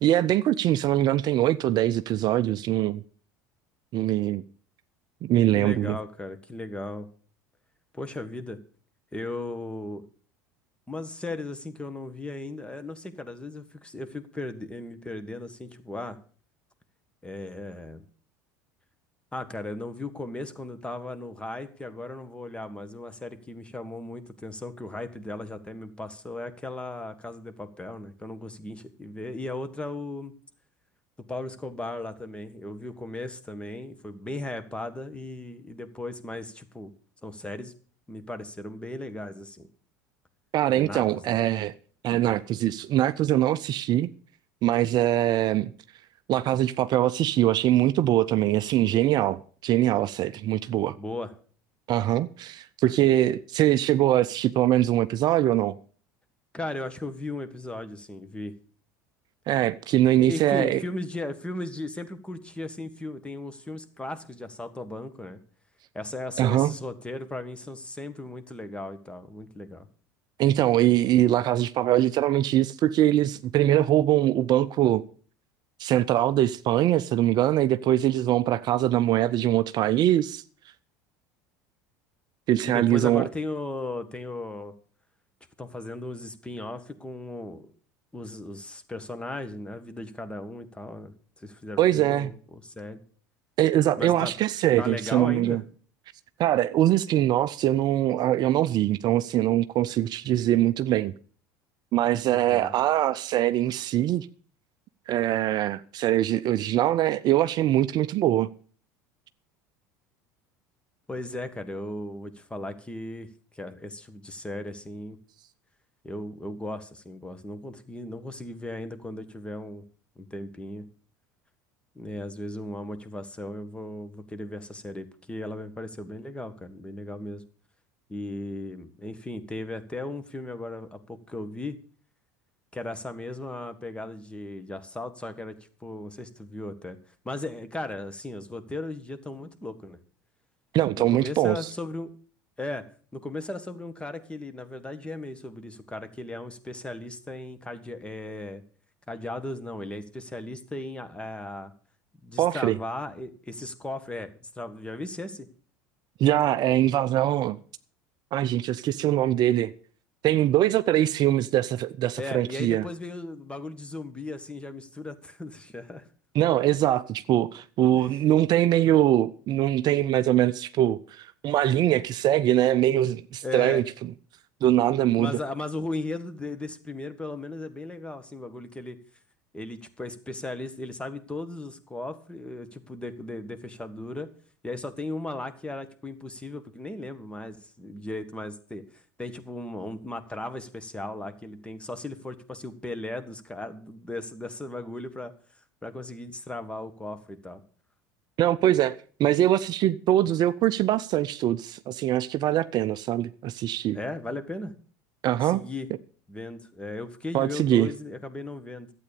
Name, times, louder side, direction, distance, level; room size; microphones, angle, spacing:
voice 1, 0.0-3.0 3.9-4.4 5.2-6.0 40.5-41.7 42.0-44.1 44.6-45.7 46.3-50.9 51.9-55.8 59.5-60.8 66.4-66.7 70.4-75.0 75.8-80.4 82.5-83.3 91.8-92.3 93.6-95.6 96.4-101.1 101.9-104.3 105.1-108.5 140.7-141.6 152.4-152.8 156.2-157.6 158.3-159.7 160.2-162.8 166.3-173.8 174.6-175.3 198.4-204.0 205.2-205.6 207.3-207.9, right 13 dB, 45° right, 0.5 m, -23 dB
voice 2, 5.5-7.1 7.9-8.6 9.1-10.0 10.9-16.2 17.2-18.0 19.3-30.3 31.3-36.9 37.2-37.7 38.1-39.7 40.7-41.4 42.1-42.4 51.0-51.3 56.5-58.5 60.2-65.4 65.9-69.9 82.6-84.7 85.6-87.7 88.1-93.0 94.0-94.3 94.8-95.6 102.3-102.7 111.1-113.3 113.5-115.2 116.0-119.8 120.1-120.9 121.9-127.4 128.1-131.8 132.7-137.0 137.2-140.0 141.0-142.1 142.6-142.8 143.1-148.6 149.1-151.7 152.2-155.5 162.2-166.1 167.9-168.1 173.4-173.8 175.2-179.0 179.5-184.3 184.6-195.3 195.8-197.6 203.9-204.7 205.4-205.9 206.3-208.9, left 2 dB, 10° left, 1.6 m, -36 dB
12.0 x 8.5 x 6.8 m
hypercardioid pair, 75°, 10 cm